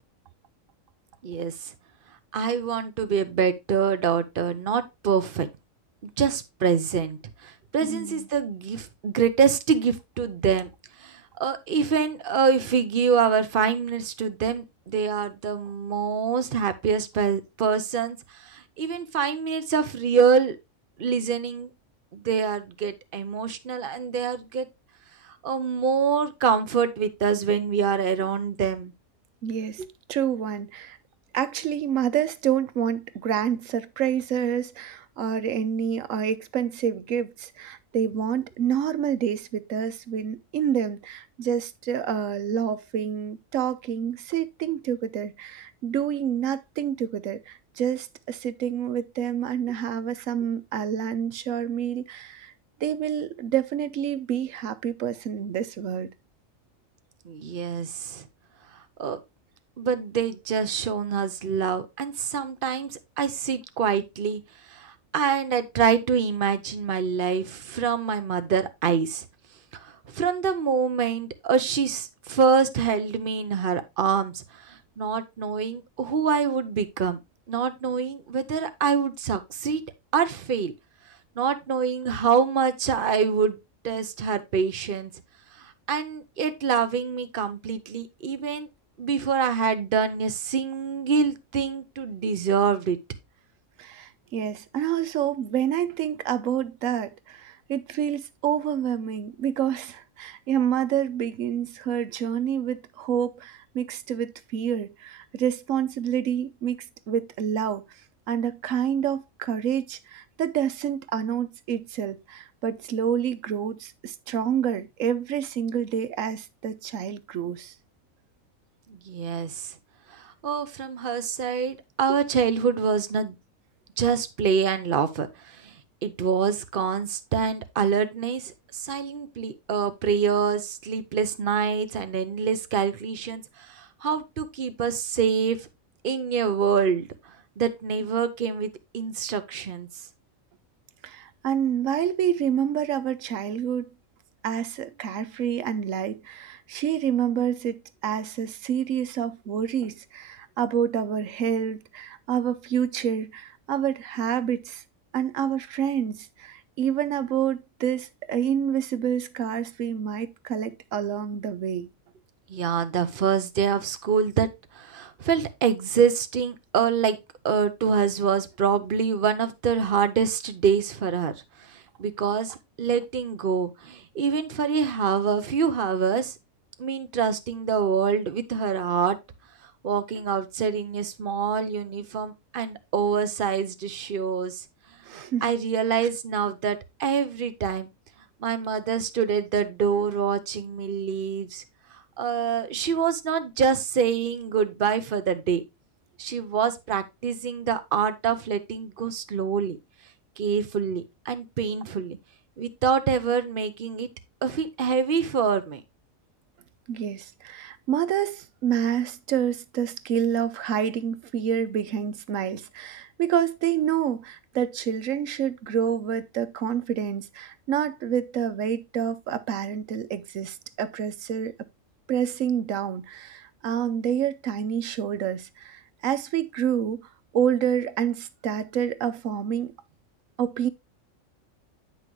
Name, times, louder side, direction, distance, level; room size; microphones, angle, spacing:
voice 1, 1.2-1.7 2.3-5.5 6.2-10.7 11.0-18.2 18.4-20.6 21.0-21.7 22.1-24.7 25.4-28.9 29.8-29.9 57.2-58.2 59.0-59.2 59.8-64.4 64.7-69.2 69.8-77.2 77.5-79.8 80.1-80.7 81.4-83.6 83.8-85.1 85.9-88.7 89.0-93.0 118.9-119.7 120.1-123.4 124.0-125.3 125.6-125.7 126.0-135.6 136.0-137.1 137.6-139.9 162.5-164.5 164.7-167.2 167.4-171.4 171.7-176.3 176.8-179.2 179.8-184.6 185.1-187.9 188.4-191.6 192.2-195.6 196.2-199.8 200.4-202.2 202.6-204.1 204.4-205.8, right 6 dB, 45° right, 1.0 m, -25 dB
voice 2, 7.8-8.3 29.4-29.8 30.1-31.0 31.3-52.5 52.8-56.1 93.8-106.8 107.1-107.8 108.3-117.7 141.0-143.9 144.4-154.8 155.1-161.9 185.1-185.5 206.9-221.7 222.1-227.0 227.3-229.7 230.4-230.7, right 9 dB, 75° right, 1.1 m, -28 dB
9.6 x 6.2 x 3.1 m
omnidirectional pair, 1.4 m